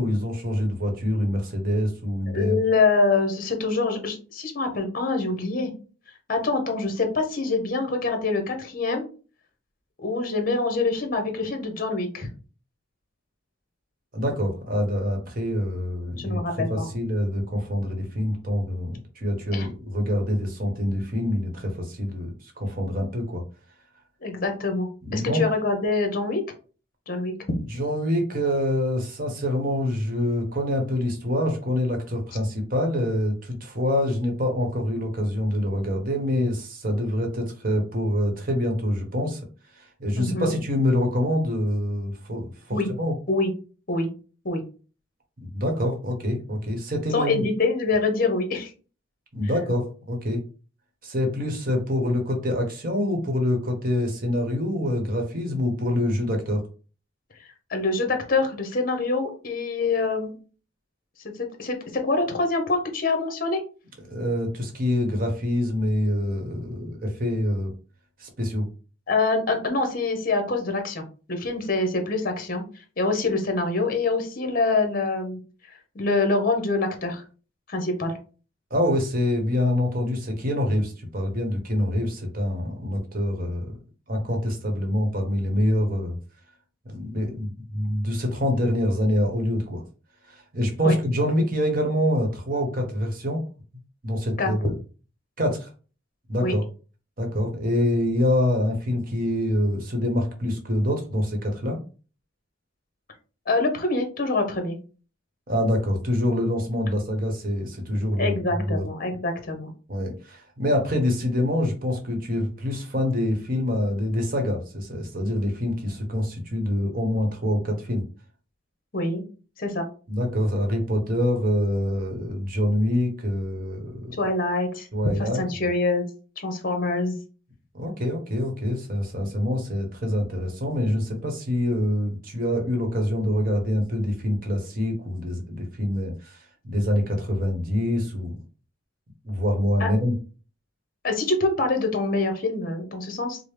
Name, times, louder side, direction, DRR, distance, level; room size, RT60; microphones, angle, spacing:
voice 1, 0.0-2.6 14.1-16.4 16.7-23.4 25.0-25.4 27.7-39.4 39.7-43.1 45.4-47.4 49.3-50.4 51.0-56.6 64.0-67.7 68.2-68.7 78.7-83.7 84.1-86.2 86.8-89.8 90.3-93.4 94.0-94.7 95.4-95.7 96.3-96.6 97.2-101.8 105.5-108.9 109.9-118.0 120.1-124.2 124.9-125.4 127.7-138.4 139.2-140.1, left 1 dB, 45° right, 3 dB, 1.0 m, -25 dB
voice 2, 2.3-5.7 6.3-9.0 10.0-12.3 16.2-16.9 19.5-19.7 24.2-26.4 27.1-27.3 40.2-40.5 42.7-42.9 43.3-43.5 43.9-44.1 44.4-44.6 47.1-48.7 57.7-60.4 61.6-61.8 62.0-63.6 69.1-71.0 71.3-72.6 73.0-75.4 75.9-77.2 77.7-78.1 90.8-90.9 94.4-94.5 96.4-96.5 103.5-104.8 108.2-109.7 118.9-119.2 119.6-119.8 124.2-124.9 125.2-126.0 126.4-127.1 139.8-139.9 141.0-143.4, left 3 dB, 45° left, 5 dB, 0.8 m, -25 dB
4.8 x 2.0 x 3.2 m, 0.36 s
head